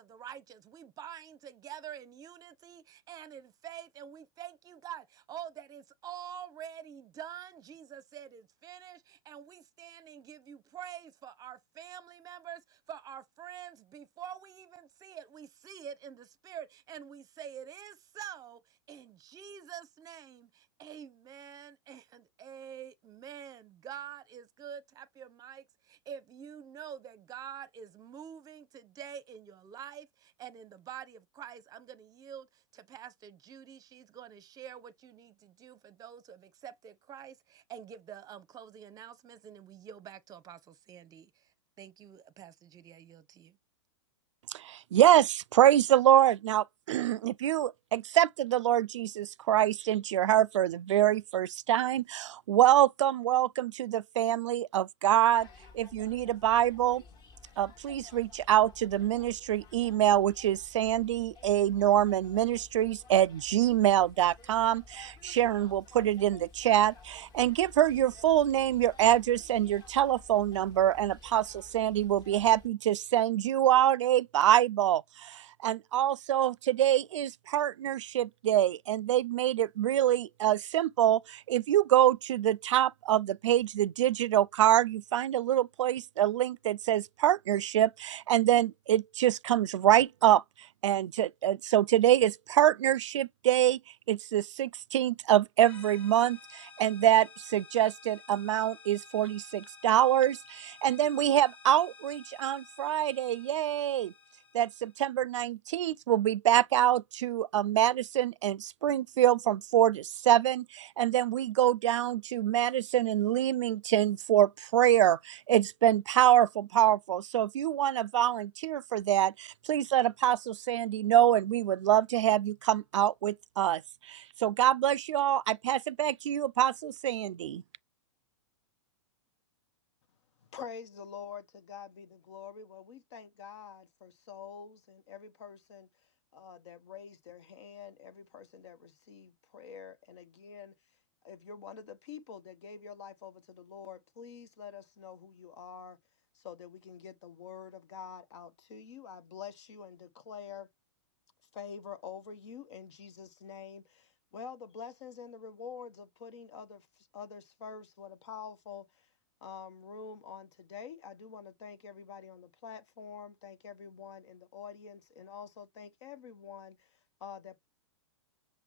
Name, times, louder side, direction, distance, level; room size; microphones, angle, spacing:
voice 1, 0.0-43.6, right 9 dB, 25° right, 0.7 m, -47 dB
voice 2, 44.5-55.5 55.7-57.0 57.6-90.4 90.8-93.8 94.1-104.1 104.5-123.8 124.1-127.6, right 12 dB, 75° right, 0.4 m, -25 dB
sound 1, 55.3-72.7, left 4 dB, 30° left, 1.4 m, -54 dB
sound 2, 95.6-105.0, left 6 dB, 50° left, 1.6 m, -53 dB
voice 3, 130.4-135.9 136.3-140.7 141.2-146.0 146.3-150.7 151.5-159.1 159.4-167.6, left 7 dB, 70° left, 1.0 m, -47 dB
5.9 x 2.2 x 3.5 m
hypercardioid pair, 120°, 15 cm